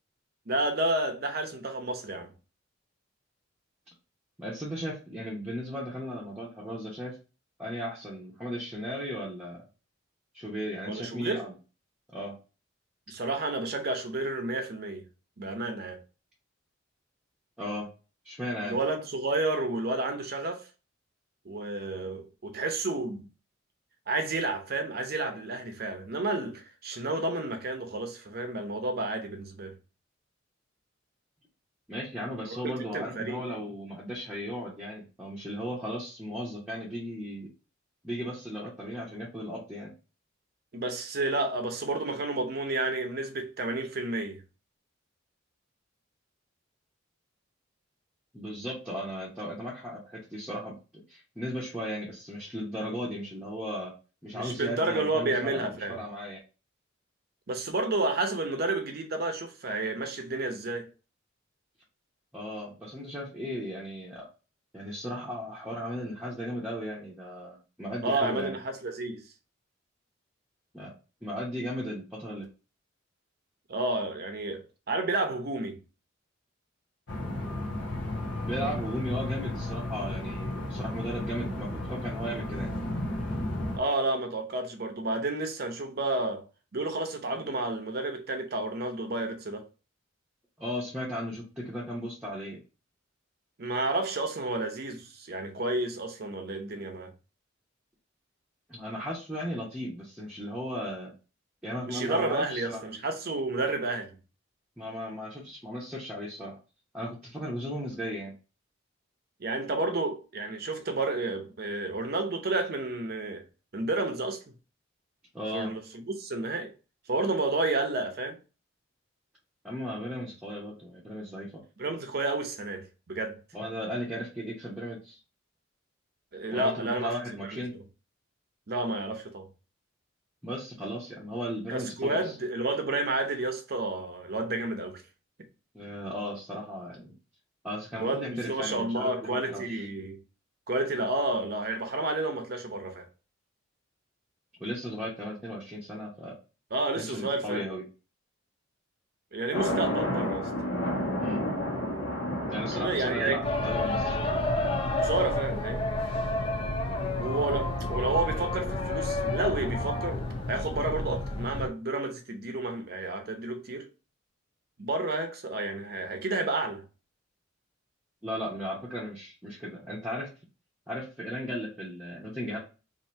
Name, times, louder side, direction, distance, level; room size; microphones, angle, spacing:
voice 1, 0.5-2.3 10.8-11.5 13.1-15.0 15.4-16.0 18.6-20.6 21.4-23.3 24.1-29.7 32.5-33.4 40.7-44.4 54.3-56.0 57.5-60.9 68.0-69.2 73.7-75.8 83.8-86.5 86.7-89.7 93.6-97.1 101.9-104.1 109.4-113.4 113.7-114.4 115.5-116.7 117.1-118.4 121.8-123.4 126.3-127.1 127.5-127.8 128.7-129.5 131.7-135.0 138.0-140.2 140.7-143.1 146.7-147.6 149.3-150.5 152.7-153.4 154.9-155.8 157.2-160.2 160.5-163.9 164.8-166.8, right 2 dB, 50° right, 0.7 m, -31 dB
voice 2, 4.4-7.1 7.6-9.6 10.3-11.5 12.1-12.4 17.6-17.9 18.2-18.8 31.9-37.5 38.0-39.9 48.3-50.7 51.1-53.9 54.2-56.4 62.3-64.3 64.7-68.5 70.7-70.9 71.2-72.4 78.4-82.8 90.6-92.6 98.7-101.1 101.6-102.8 104.8-106.6 106.9-108.3 115.3-115.7 119.6-121.6 123.5-125.2 126.5-127.7 130.4-132.2 135.7-137.1 137.6-139.8 144.6-146.4 147.0-147.8 151.2-151.5 152.5-154.2 168.2-170.3 170.9-172.6, equal, 5° right, 0.8 m, -36 dB
sound 1, 77.1-83.8, left 1 dB, 70° left, 0.8 m, -33 dB
sound 2, 149.5-161.2, equal, 85° left, 1.1 m, -35 dB
sound 3, 153.4-161.7, left 2 dB, 30° left, 0.5 m, -30 dB
2.7 x 2.7 x 4.3 m
head